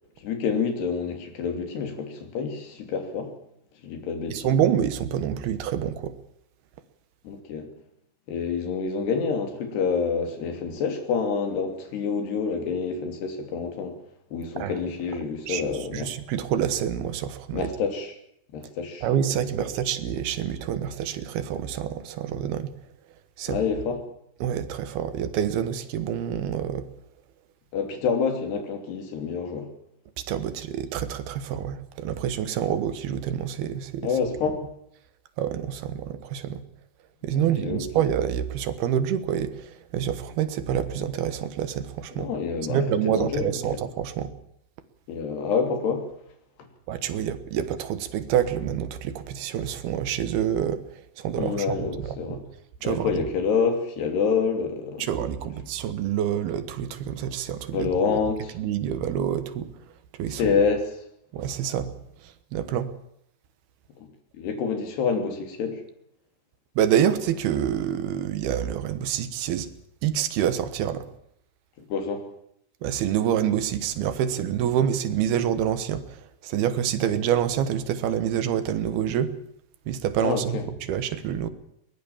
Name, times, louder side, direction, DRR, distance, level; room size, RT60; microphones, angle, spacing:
voice 1, 0.2-3.3 3.8-4.5 7.2-7.7 8.3-14.0 14.3-16.1 17.5-18.1 18.5-19.1 23.5-24.0 27.7-29.7 34.0-34.6 37.3-37.8 42.1-43.8 45.1-46.1 51.4-52.4 52.8-55.1 57.7-58.6 60.3-60.9 64.0-64.1 64.4-65.8 71.9-72.2 80.2-80.6, left 5 dB, 80° left, 6 dB, 5.1 m, -27 dB
voice 2, 4.3-6.2 14.6-14.8 15.5-17.7 19.0-22.7 23.4-23.6 24.4-26.9 30.2-34.1 35.4-36.6 37.2-42.3 42.7-44.3 46.9-52.4 52.8-53.2 55.0-57.9 58.6-59.7 60.1-60.5 61.3-61.9 62.5-62.9 66.8-69.7 70.0-71.0 72.8-79.3 79.9-81.5, right 9 dB, 75° right, 13 dB, 3.2 m, -27 dB
22.0 x 20.0 x 7.3 m, 0.75 s
omnidirectional pair, 4.7 m